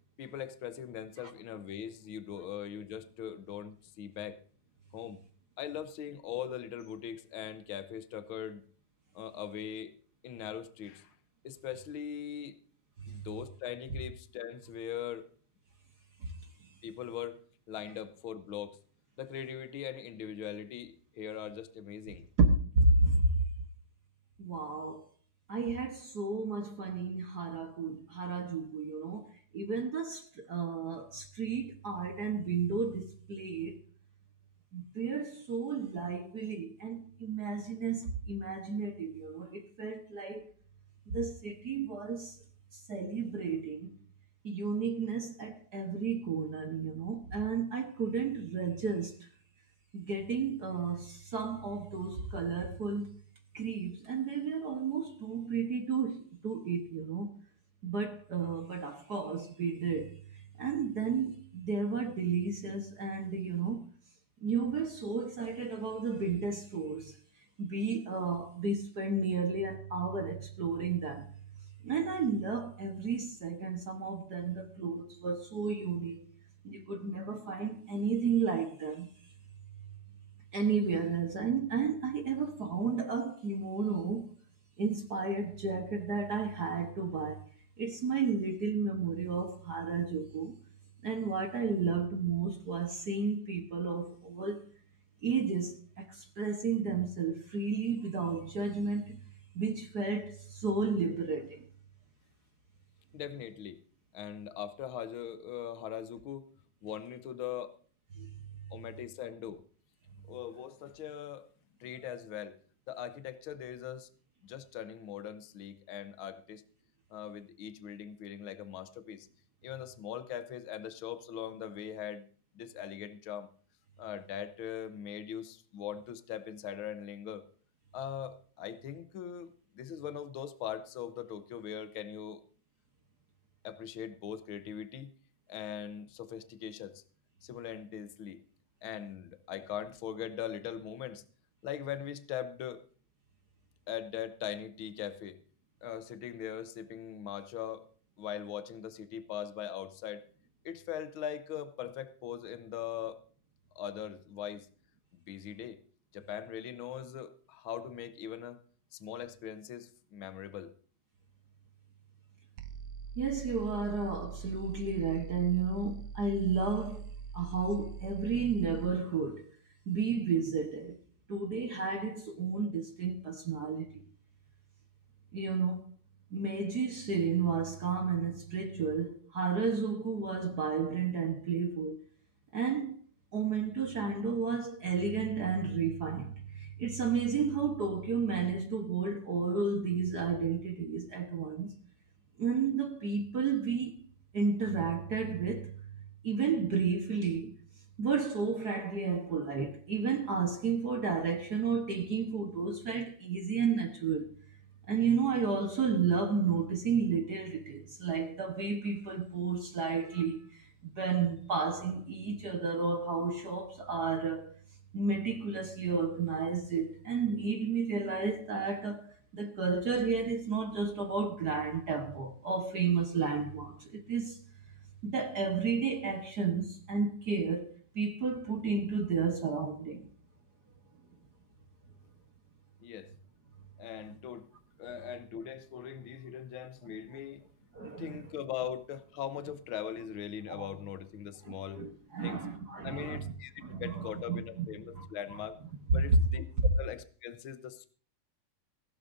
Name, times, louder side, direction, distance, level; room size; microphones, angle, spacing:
voice 1, 0.2-4.4 4.9-5.2 5.6-8.6 9.1-9.9 10.2-11.1 11.4-12.6 13.1-15.3 16.8-17.4 17.7-18.8 19.2-22.2 30.9-31.0 103.1-103.8 104.1-106.5 106.8-107.7 108.7-109.6 110.3-111.5 111.8-112.6 112.9-114.1 114.4-116.6 117.1-119.3 119.6-122.3 122.5-123.5 124.0-127.4 127.9-132.4 133.6-135.1 135.5-137.0 137.4-138.4 138.8-141.2 141.6-142.8 143.9-145.4 145.8-147.9 148.2-150.3 150.6-153.2 153.7-154.7 155.3-155.8 156.1-158.6 158.9-160.7 232.8-233.1 233.8-234.5 234.8-237.4 238.0-241.8 242.2-242.4 242.8-245.6 245.9-246.4 246.8-247.9, left 10 dB, 70° left, 1.2 m, -41 dB
voice 2, 22.7-23.3 24.4-25.0 25.5-29.3 29.5-33.8 34.7-40.4 41.1-42.3 42.7-43.9 44.4-49.2 49.9-53.1 53.5-57.3 57.8-60.1 60.6-63.8 64.4-67.2 67.6-71.3 71.8-76.3 76.6-79.1 80.5-84.4 84.8-87.4 87.8-90.5 91.0-94.6 95.2-99.2 99.5-101.7 108.2-108.7 163.2-167.1 167.3-169.4 169.9-171.0 171.3-174.0 175.3-175.9 176.3-182.0 182.5-182.9 183.3-191.7 192.4-194.1 194.3-197.5 198.0-204.3 204.9-214.5 214.9-224.4 225.0-230.1 237.7-238.2 240.6-240.7 241.4-243.2 243.6-244.7 245.0-245.1 245.9-246.0, right 5 dB, 55° right, 1.1 m, -32 dB
sound 1, 162.6-169.0, right 6 dB, 85° right, 1.2 m, -43 dB
18.0 x 15.5 x 2.6 m
omnidirectional pair, 3.3 m